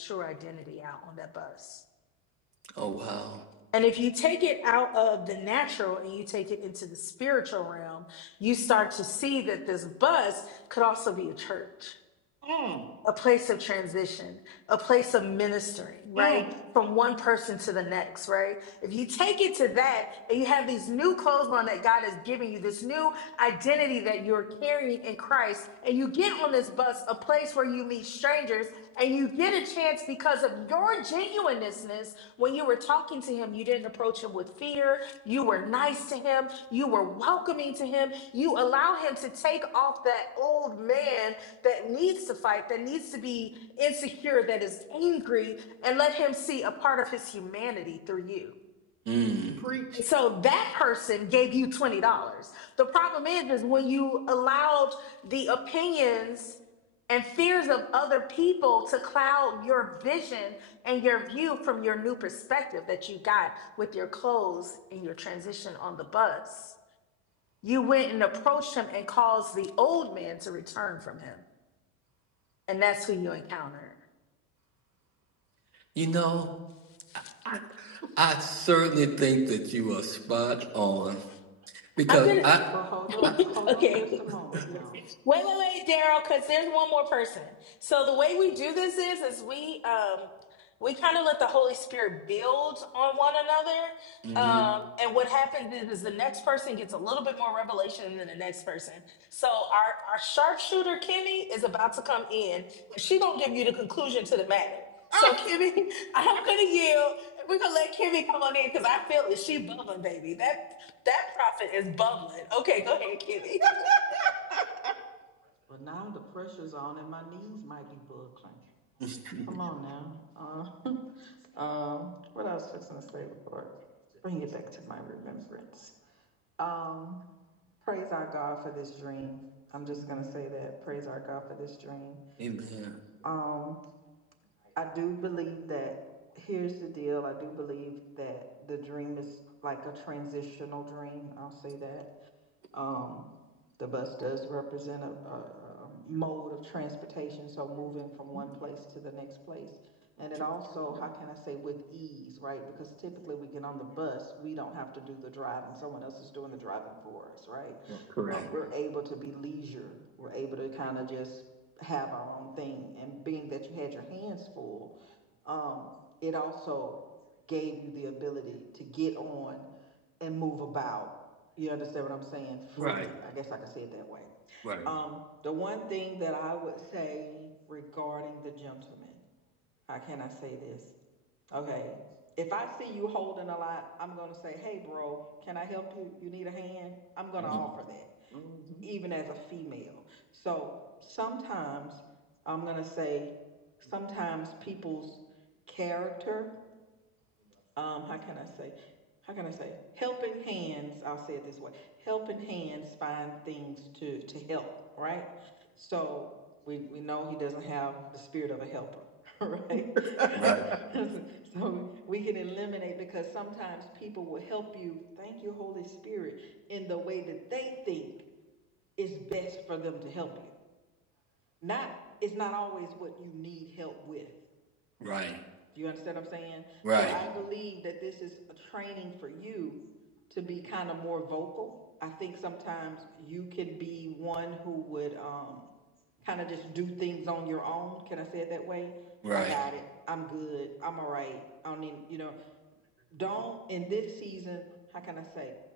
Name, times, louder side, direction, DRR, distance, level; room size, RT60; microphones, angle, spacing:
voice 1, 0.0-1.8 3.7-12.0 13.0-16.4 16.7-28.7 29.0-43.5 43.8-48.5 49.9-56.5 57.1-66.4 67.6-71.4 72.7-73.9 82.1-82.4 83.2-84.0 85.3-90.3 90.8-99.0 99.3-104.8 105.2-113.6, left 10 dB, 30° left, 16 dB, 0.6 m, -28 dB
voice 2, 2.8-3.4 12.4-12.8 16.2-16.4 49.1-50.0 76.0-76.5 77.4-81.3 82.0-82.6 83.2-83.3 84.5-85.0 94.2-94.6 105.1-105.3 113.6-114.9 119.0-119.5 129.9-130.3 132.4-132.9 148.3-148.5 157.9-158.4 172.8-173.1 174.6-174.9 187.5-187.6 188.3-188.8 210.2-210.6 225.0-225.4 226.8-227.1 239.2-239.5, right 5 dB, 85° right, 8 dB, 1.1 m, -28 dB
voice 3, 82.7-85.0 115.7-118.6 119.5-123.7 124.2-125.9 126.6-127.2 127.8-129.4 129.7-132.2 133.2-133.8 134.6-136.0 136.3-142.1 142.7-143.2 143.8-149.7 150.2-161.4 161.8-165.2 165.4-165.9 166.2-167.0 167.5-169.7 170.2-171.1 171.6-179.2 179.9-180.8 181.5-182.0 182.4-188.4 188.8-192.0 192.4-193.3 193.8-195.2 195.7-196.5 197.8-198.9 199.2-204.7 205.0-205.5 205.8-206.3 206.7-218.1 219.0-220.5 221.6-221.9 222.2-224.3 225.7-229.8 230.3-231.7 232.0-235.7 236.2-238.9 239.3-242.5 243.1-245.5, right 3 dB, 30° right, 2 dB, 1.5 m, -38 dB
14.5 x 5.8 x 6.6 m, 1.2 s
hypercardioid pair, 80°, 44 cm